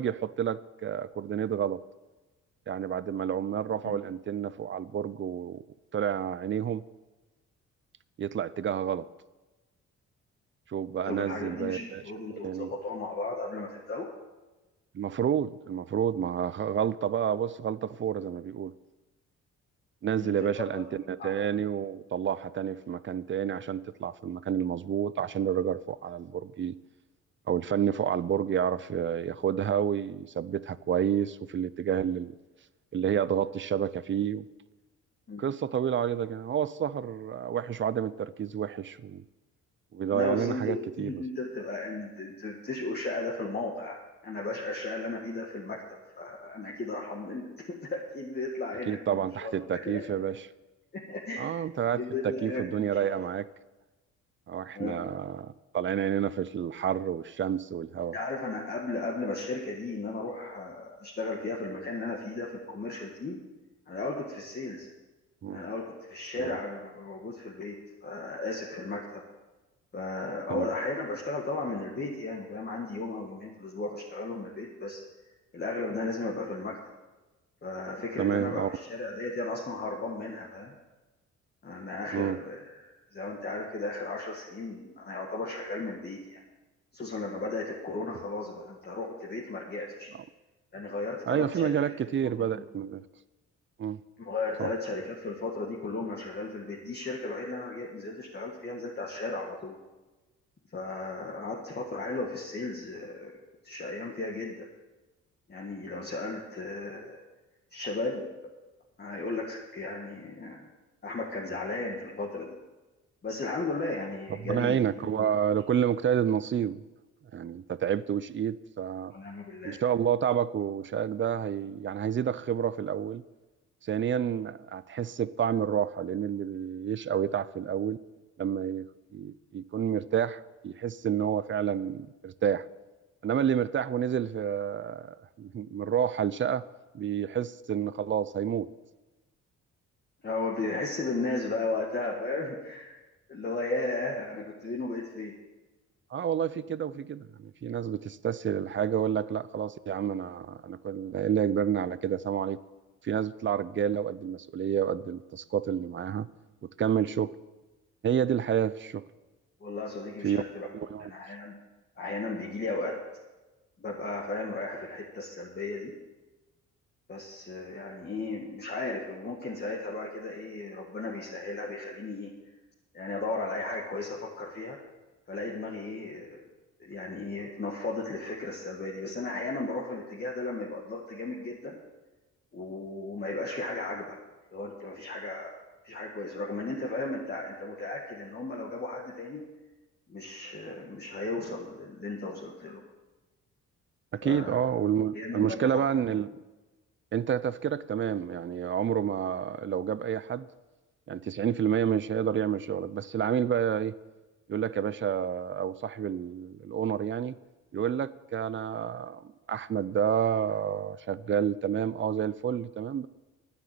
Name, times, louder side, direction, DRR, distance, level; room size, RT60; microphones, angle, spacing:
voice 1, 0.0-1.8 2.7-5.6 5.9-6.8 8.2-9.1 10.7-12.0 12.3-12.7 14.9-18.7 20.0-26.7 27.5-32.3 32.9-34.5 35.4-39.2 39.9-41.2 48.9-50.5 51.4-53.5 54.5-58.1 65.4-65.6 66.4-66.6 70.5-70.7 78.2-78.8 82.1-82.4 91.3-93.0 93.8-94.0 94.6-94.7 114.4-116.8 117.3-119.1 119.6-123.2 123.8-128.0 128.4-132.6 133.2-136.6 136.9-138.7 146.1-152.6 153.0-156.3 156.6-157.3 158.0-159.0 160.2-160.4 160.7-161.1 194.1-196.3 197.1-200.5 201.1-204.0 204.5-207.3 207.7-213.1, right 9 dB, 40° right, 18 dB, 0.6 m, -29 dB
voice 2, 11.1-14.1 20.2-20.8 21.1-21.4 35.3-35.4 40.1-44.0 44.2-45.8 46.2-50.0 50.9-51.5 51.9-53.1 54.7-55.1 58.1-63.4 63.9-64.9 65.5-69.2 69.9-75.0 75.5-76.8 77.6-80.7 81.6-86.4 86.9-90.1 90.7-91.7 92.2-92.6 94.2-99.8 100.7-103.3 103.6-104.7 105.5-107.2 107.7-108.3 109.0-110.7 111.0-112.6 113.2-115.2 119.1-119.8 140.2-142.9 143.3-145.4 159.6-160.7 161.0-161.6 162.0-163.0 163.8-165.9 167.1-172.3 172.9-174.8 175.3-176.5 176.8-181.8 182.5-184.2 184.5-185.6 185.8-189.4 190.1-192.8 194.2-194.6 195.1-196.0, left 2 dB, 35° left, -1 dB, 1.9 m, -35 dB
9.6 x 9.5 x 8.8 m, 1.1 s
cardioid pair, 90°, 30 cm